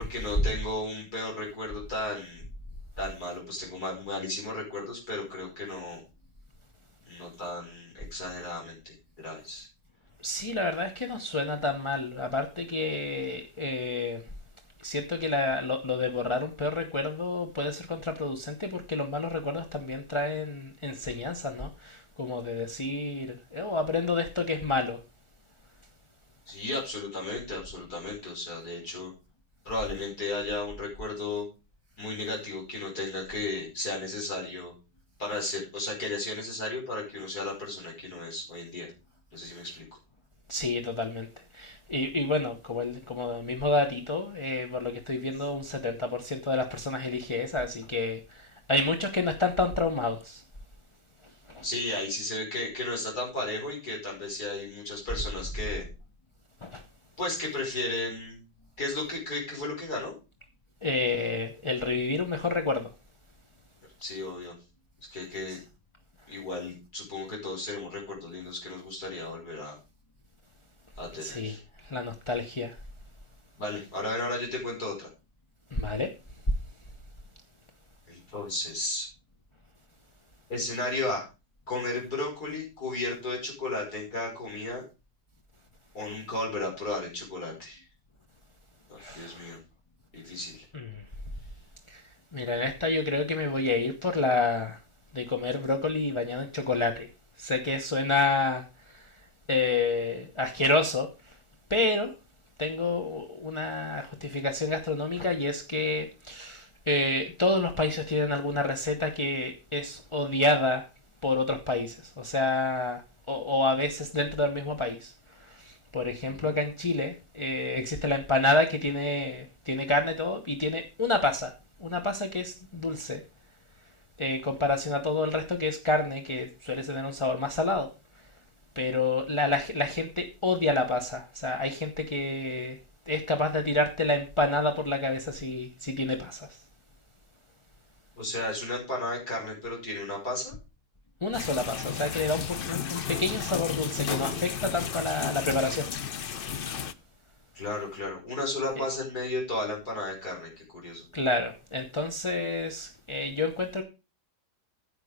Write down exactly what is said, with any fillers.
porque no tengo un peor recuerdo tan, tan malo, pues tengo ma- malísimos recuerdos, pero creo que no, no tan exageradamente graves. Sí, la verdad es que no suena tan mal. Aparte que eh, siento que la- lo, lo de borrar un peor recuerdo puede ser contraproducente porque los malos recuerdos también traen enseñanzas, ¿no? Como de decir, oh, aprendo de esto que es malo. Sí, absolutamente, absolutamente. O sea, de hecho, probablemente haya un recuerdo muy negativo que uno tenga que sea necesario para ser, o sea, que haya sido necesario para que uno sea la persona que uno es hoy en día. No sé si me explico. Sí, totalmente. Y, y bueno, como el, como el mismo datito, eh, por lo que estoy viendo, un setenta por ciento de las personas elige esa, así que hay muchos que no están tan traumados. Sí, ahí sí se ve que, que no está tan parejo y que tal vez sí hay muchas personas que, pues, que prefieren, ¿qué es lo que, qué, qué fue lo que ganó? Eh, el revivir un mejor recuerdo. Sí, obvio. Es que, que igual supongo que todos tenemos recuerdos lindos que nos gustaría volver a, a tener. Sí, la nostalgia. Vale, ahora ven, ahora yo te cuento otra. ¿Vale? Entonces, escenario A, comer brócoli cubierto de chocolate en cada comida o nunca volver a probar el chocolate. Ay, Dios mío, difícil. Mm. Mira, en esta yo creo que me voy a ir por la de comer brócoli bañado en chocolate. Sé que suena eh, asqueroso, pero tengo una justificación gastronómica y es que eh, todos los países tienen alguna receta que es odiada por otros países, o sea, o, o a veces dentro del mismo país. Por ejemplo, acá en Chile eh, existe la empanada que tiene, tiene carne y todo, y tiene una pasa, una pasa que es dulce, eh, en comparación a todo el resto que es carne, que suele tener un sabor más salado. Pero la, la, la gente odia la pasa, o sea, hay gente que es capaz de tirarte la empanada por la cabeza si, si tiene pasas. O sea, es una empanada de carne, pero tiene una pasa. Una sola pasa, o sea que le da un, po- un- un pequeño sabor dulce que no afecta tanto a la, la preparación. Claro, claro. Una sola Eh, pasa en medio de toda la empanada de carne, qué curioso. claro, entonces eh, yo encuentro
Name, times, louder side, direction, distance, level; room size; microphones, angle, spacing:
voice 1, 0.0-2.4 3.0-6.0 7.1-9.7 26.5-29.1 29.7-31.5 32.0-34.7 35.2-38.9 39.3-39.8 51.6-55.9 57.2-58.4 58.8-60.2 64.0-64.5 65.1-65.6 66.3-69.8 71.0-71.6 73.6-75.1 78.1-79.1 80.5-81.3 81.7-84.8 85.9-87.8 88.9-89.6 90.1-90.6 116.2-116.6 138.2-140.6 147.5-151.1, left 2 dB, 65° left, 5.9 m, -34 dB
voice 2, 10.2-14.3 14.8-25.0 40.5-50.4 51.5-51.6 56.6-56.8 60.8-62.9 65.5-65.6 71.2-72.8 75.7-76.1 89.0-89.5 90.7-91.1 91.9-94.8 95.1-97.1 97.4-99.1 99.5-101.4 101.7-102.2 102.6-110.9 111.2-121.5 121.8-123.2 124.2-127.9 128.1-128.3 128.8-132.8 133.1-136.6 141.2-145.9 151.1-153.8, left 2 dB, 25° left, 0.6 m, -29 dB
sound 1, 141.3-146.9, left 8 dB, 85° left, 0.4 m, -33 dB
9.9 x 8.2 x 5.0 m
omnidirectional pair, 1.8 m